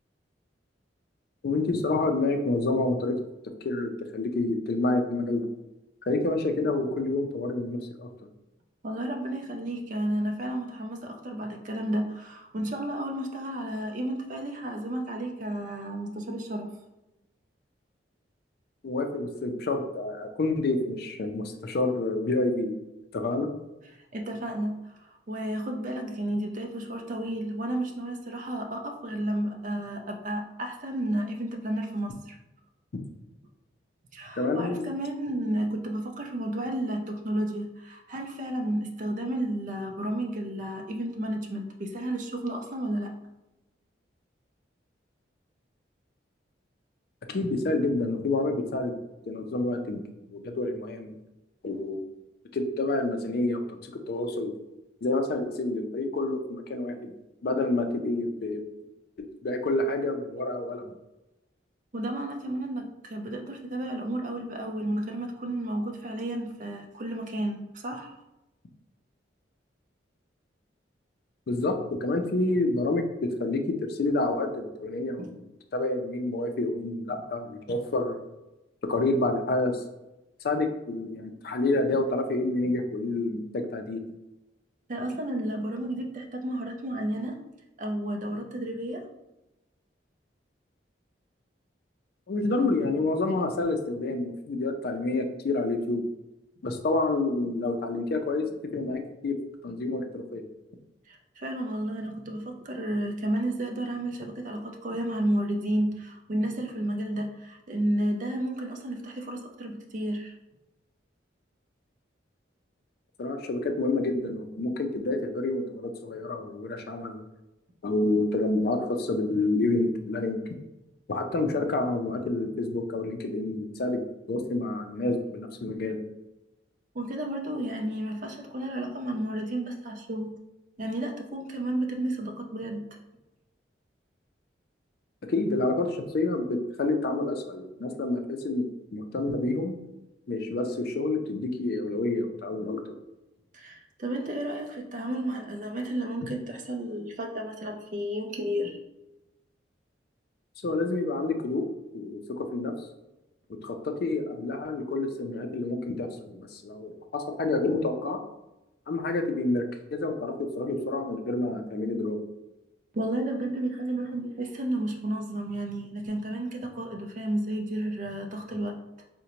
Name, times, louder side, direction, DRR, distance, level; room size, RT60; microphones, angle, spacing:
voice 1, 1.4-3.2 3.6-5.5 6.1-8.1 18.8-22.7 23.1-23.5 32.9-33.0 34.4-34.9 47.3-48.9 49.3-50.0 50.3-51.1 51.6-52.0 52.5-54.5 55.0-57.1 57.4-58.6 59.4-60.9 71.5-75.4 75.7-78.2 78.9-79.9 80.4-84.0 92.3-96.1 96.6-98.5 98.7-99.4 99.6-100.5 113.2-117.2 117.8-120.4 121.1-124.0 124.3-126.0 135.3-138.7 138.9-139.8 140.3-143.0 150.6-151.7 151.9-152.9 153.6-158.2 158.9-159.6 159.9-162.3, left 2 dB, 55° left, 6 dB, 0.4 m, -28 dB
voice 2, 8.8-16.7 24.1-32.4 34.1-43.1 61.9-68.1 75.2-75.3 84.9-87.4 87.8-89.0 101.1-110.3 126.9-130.3 130.8-132.8 143.5-148.8 162.9-168.7, right 1 dB, 45° right, 3 dB, 0.4 m, -32 dB
3.7 x 2.1 x 2.9 m, 0.97 s
head